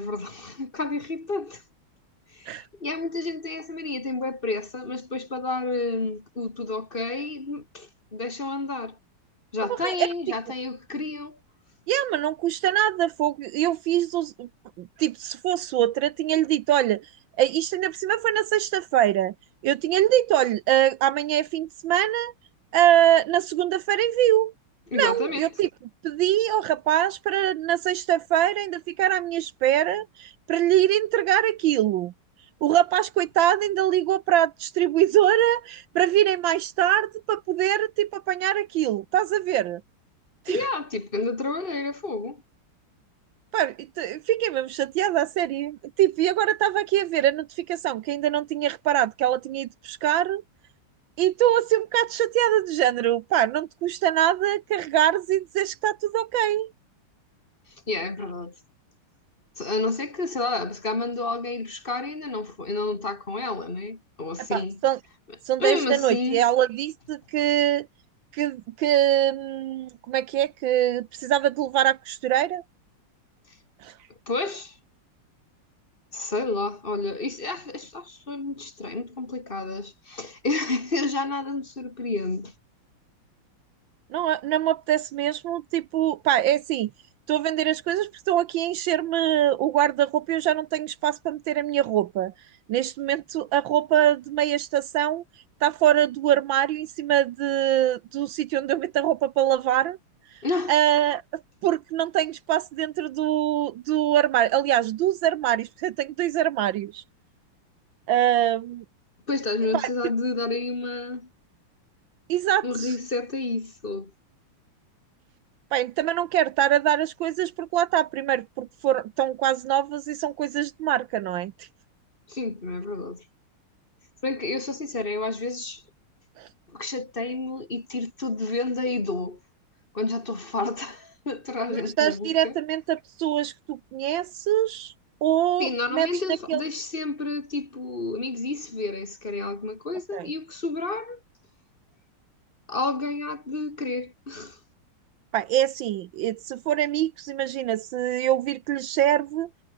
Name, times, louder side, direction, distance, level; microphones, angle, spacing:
voice 1, 0.0-1.6 2.4-9.0 9.5-11.4 24.9-25.5 40.5-42.4 57.9-58.5 59.6-64.8 65.6-66.4 74.3-74.7 76.1-82.5 100.4-100.7 109.3-111.3 112.6-114.1 122.3-123.2 124.2-125.8 126.7-129.4 129.9-132.6 135.6-141.2 142.7-144.6, left 3 dB, 25° left, 3.0 m, -30 dB
voice 2, 9.7-10.1 11.9-14.5 14.8-17.0 17.4-19.3 19.6-22.3 22.7-24.5 24.9-25.7 26.0-32.1 32.6-39.8 40.5-40.6 43.5-50.4 51.2-56.7 64.4-65.0 65.5-67.9 68.3-72.6 73.8-73.9 84.1-86.9 87.3-92.3 92.7-95.2 95.6-100.0 100.7-101.2 101.6-107.0 108.1-108.8 109.7-109.9 112.3-112.9 115.7-121.5 126.4-126.5 132.0-134.9 135.2-136.6 140.1-140.3 145.3-149.5, right 12 dB, 70° right, 1.3 m, -23 dB
omnidirectional pair, 2.4 m